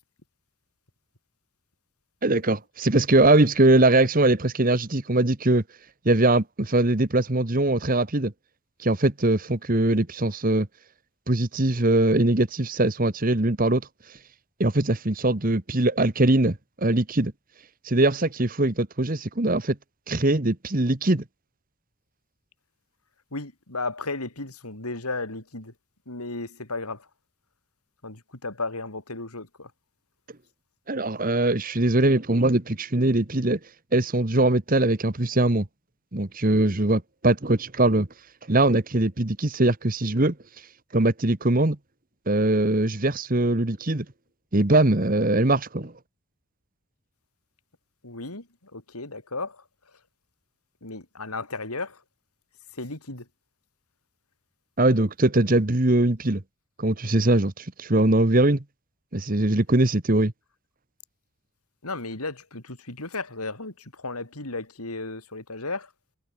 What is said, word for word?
Ah, d'accord. C'est parce que, ah oui, parce que la réaction, elle est presque énergétique. On m'a dit que il y avait un, enfin, des déplacements d'ions euh, très rapides qui, en fait, euh, font que les puissances euh, positives euh, et négatives ça, sont attirées l'une par l'autre. Et en fait, ça fait une sorte de pile alcaline euh, liquide. C'est d'ailleurs ça qui est fou avec notre projet, c'est qu'on a en fait créé des piles liquides. Oui, bah après, les piles sont déjà liquides, mais c'est pas grave. Enfin, du coup, t'as pas réinventé l'eau chaude, quoi. Alors, euh, je suis désolé, mais pour moi, depuis que je suis né, les piles, elles sont dures en métal avec un plus et un moins. Donc, euh, je vois pas de quoi tu parles. Là, on a créé des piles liquides, c'est-à-dire que si je veux, dans ma télécommande, euh, je verse euh, le liquide et bam, euh, elle marche, quoi. Oui, ok, d'accord. Mais à l'intérieur, c'est liquide. Ah ouais, donc toi, t'as déjà bu euh, une pile. Comment tu sais ça? Genre, tu, tu en as ouvert une? Bah, c'est- je les connais, ces théories. Non, mais là, tu peux tout de suite le faire. C'est-à-dire, tu prends la pile là qui est euh, sur l'étagère,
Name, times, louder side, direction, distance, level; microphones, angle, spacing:
voice 1, 2.2-5.6 6.0-8.3 8.8-10.7 11.3-13.8 14.6-16.6 16.8-17.3 17.8-19.8 20.1-21.2 30.9-33.6 33.9-35.7 36.1-38.1 38.5-40.3 40.9-41.8 42.3-44.0 44.5-45.9 54.8-56.4 56.8-58.6 59.1-60.3, right 2 dB, 40° right, 1.4 m, -21 dB
voice 2, 23.3-25.7 26.1-27.1 28.0-29.7 48.0-50.0 50.8-52.0 52.7-53.3 61.8-65.9, left 3 dB, 90° left, 4.9 m, -34 dB
head